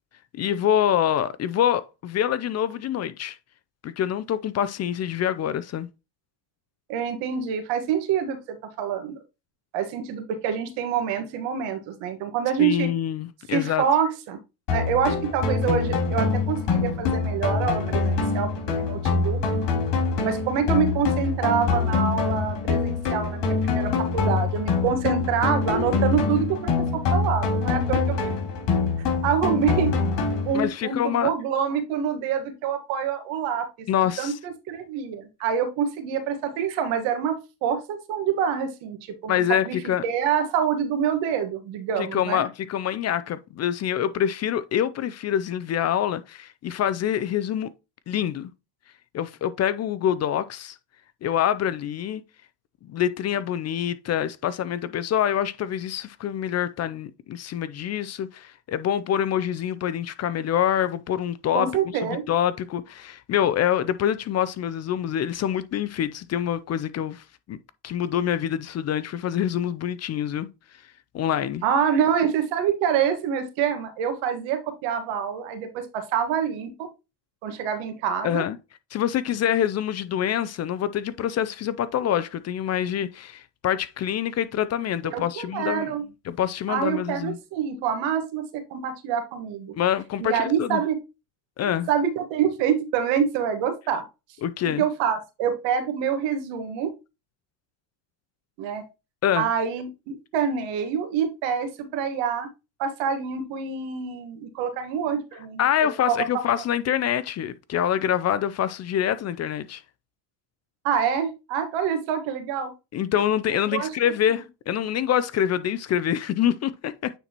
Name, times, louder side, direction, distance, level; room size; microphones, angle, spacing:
voice 1, 0.4-3.4 3.8-5.9 12.6-13.8 30.5-31.3 33.9-34.3 39.3-40.0 42.0-47.7 48.1-48.5 49.1-50.8 51.2-52.2 52.9-61.7 62.0-67.6 67.8-70.5 71.1-71.6 78.2-78.6 78.9-85.9 86.3-87.4 89.8-90.8 91.6-91.9 94.4-94.8 99.2-99.5 105.6-109.8 112.9-117.1, left 10 dB, 35° left, 0.5 m, -25 dB
voice 2, 6.9-9.1 9.7-12.9 13.5-14.4 14.7-18.5 18.8-19.7 20.2-28.2 29.2-29.9 30.4-33.7 34.2-37.4 37.6-39.4 39.6-39.8 40.0-42.4 61.5-62.2 71.6-76.9 77.4-78.4 85.1-86.0 86.7-89.7 90.2-91.0 91.6-94.0 94.8-96.9 98.6-98.8 99.3-102.5 102.8-106.2 110.8-112.7 113.7-113.9, right 7 dB, 75° right, 1.6 m, -26 dB
sound 1, 14.7-30.7, left 4 dB, 65° left, 3.7 m, -25 dB
9.1 x 4.1 x 2.9 m
supercardioid pair, 105°, 45 cm